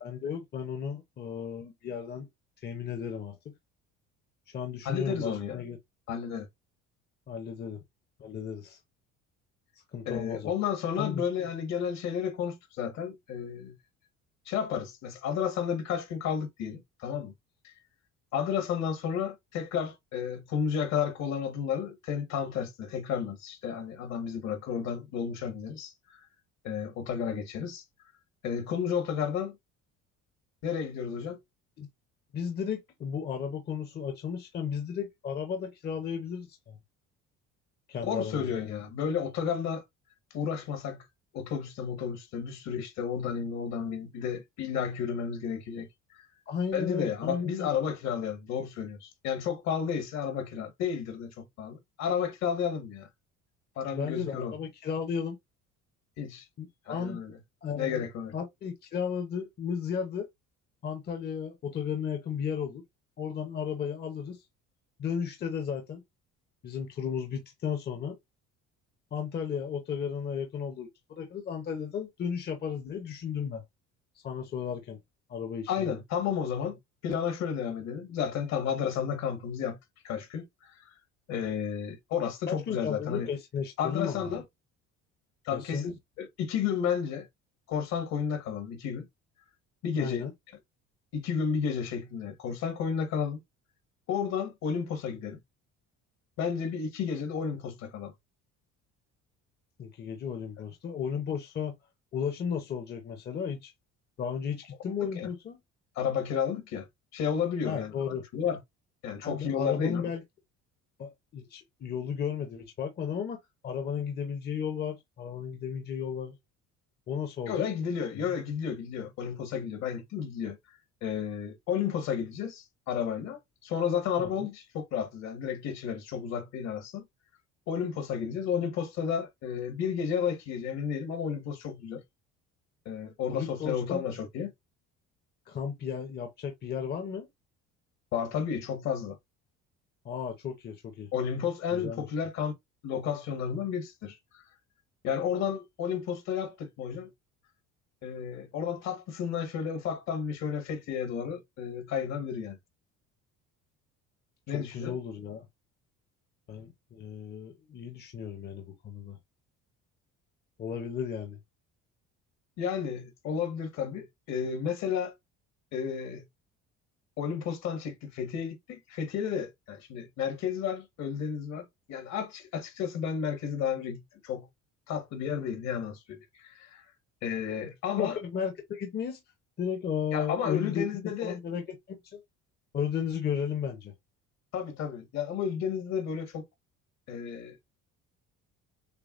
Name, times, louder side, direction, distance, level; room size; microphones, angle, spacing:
voice 1, 0.0-2.3 2.6-3.5 4.5-5.8 7.3-7.8 8.2-8.8 9.9-10.5 11.0-11.5 31.8-31.9 32.3-36.8 37.9-38.8 46.5-47.8 53.9-55.4 56.6-57.2 57.6-58.0 58.3-60.3 60.8-62.8 63.2-64.4 65.0-66.0 66.6-68.2 69.1-73.6 74.2-75.0 75.3-75.9 82.5-84.3 85.5-85.9 90.0-90.3 99.8-101.7 102.1-103.7 104.2-105.6 107.6-108.2 109.2-110.2 111.0-113.4 113.6-116.4 117.1-117.7 118.2-118.3 124.2-124.5 133.3-134.0 135.5-137.3 140.0-141.1 141.7-142.1 154.5-155.5 156.5-159.2 160.6-161.4 178.0-179.2 179.6-180.9 181.2-182.2 182.7-183.9, left 7 dB, 35° left, 0.9 m, -34 dB
voice 2, 4.8-5.6 6.1-6.5 10.0-13.8 14.5-17.3 17.6-17.7 18.3-26.2 26.6-27.8 28.4-29.5 30.6-31.4 38.0-39.8 40.3-41.0 41.3-45.9 46.1-46.3 46.7-53.1 53.8-54.5 56.2-56.4 56.8-57.4 57.7-58.3 75.7-79.8 80.0-80.9 81.3-83.3 83.8-84.4 85.4-87.3 87.7-89.0 89.8-90.2 91.1-93.4 94.1-95.4 96.4-98.1 105.1-105.3 105.9-106.9 107.1-108.6 109.0-110.1 117.5-120.6 121.0-127.0 127.7-132.0 132.8-134.5 138.1-139.2 141.1-142.5 142.8-144.2 145.0-147.1 148.0-152.6 154.5-155.0 162.6-165.1 165.7-166.2 167.2-174.5 174.9-176.8 177.2-178.2 180.1-181.4 184.5-186.4 187.1-187.6, left 7 dB, 65° left, 1.6 m, -32 dB
6.8 x 2.3 x 2.5 m
cardioid pair, 150°, 29 cm